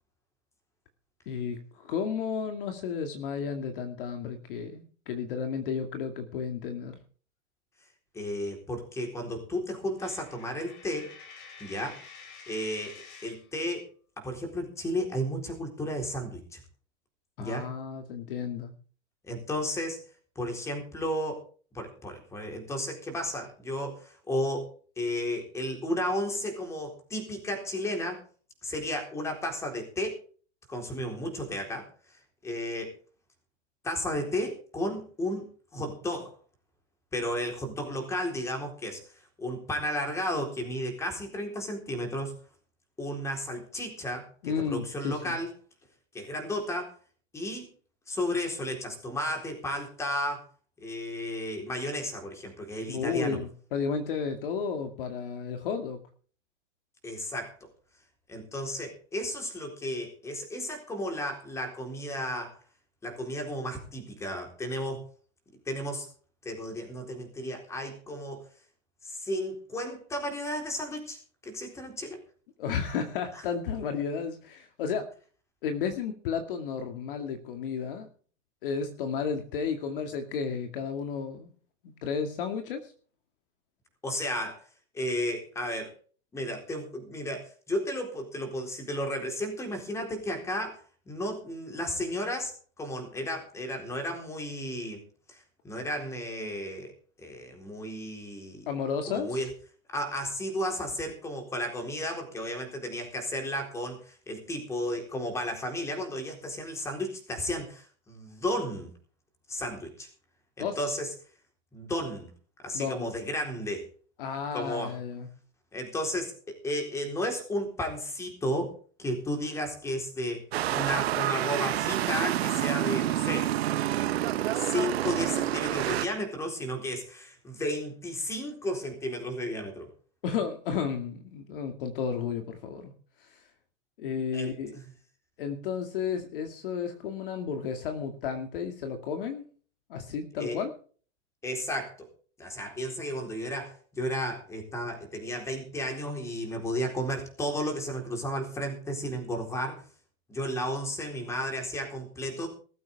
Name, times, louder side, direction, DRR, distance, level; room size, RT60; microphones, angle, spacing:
voice 1, 1.3-7.0 17.4-18.7 44.4-45.4 52.9-56.0 72.6-75.1 75.6-78.1 78.6-81.5 81.8-82.9 98.7-99.4 110.6-110.8 112.7-113.1 114.2-115.3 130.2-132.9 133.2-133.4 134.0-134.8 135.4-139.4 139.9-140.8, left 6 dB, 45° left, 6 dB, 2.3 m, -33 dB
voice 2, 8.1-11.1 11.6-12.0 12.5-13.9 14.2-16.6 17.4-17.7 19.2-20.0 20.4-21.4 21.7-28.2 28.6-30.2 30.7-32.9 33.8-36.3 37.1-39.0 39.4-42.3 43.0-45.5 46.1-46.9 47.3-47.7 48.1-50.4 50.8-53.4 57.0-57.5 58.3-62.6 63.0-65.1 65.7-66.1 66.4-68.5 69.0-72.2 84.0-84.6 84.9-85.9 86.3-92.5 92.8-95.0 95.3-96.9 97.2-98.7 99.1-99.5 99.9-108.9 109.5-110.1 110.6-111.1 111.7-112.3 112.6-113.9 114.5-115.0 115.7-118.7 119.0-120.4 120.7-123.5 124.5-129.9 134.3-134.8 140.4-140.6 141.4-142.1 142.4-149.8 150.3-152.5, equal, 10° left, 3 dB, 3.9 m, -33 dB
Coin (dropping), 10.0-13.5, left 5 dB, 30° left, 2.9 m, -49 dB
sound 1, 120.5-126.1, right 13 dB, 60° right, 1.0 m, -28 dB
18.0 x 14.0 x 3.6 m, 0.41 s
hypercardioid pair, 165°, 36 cm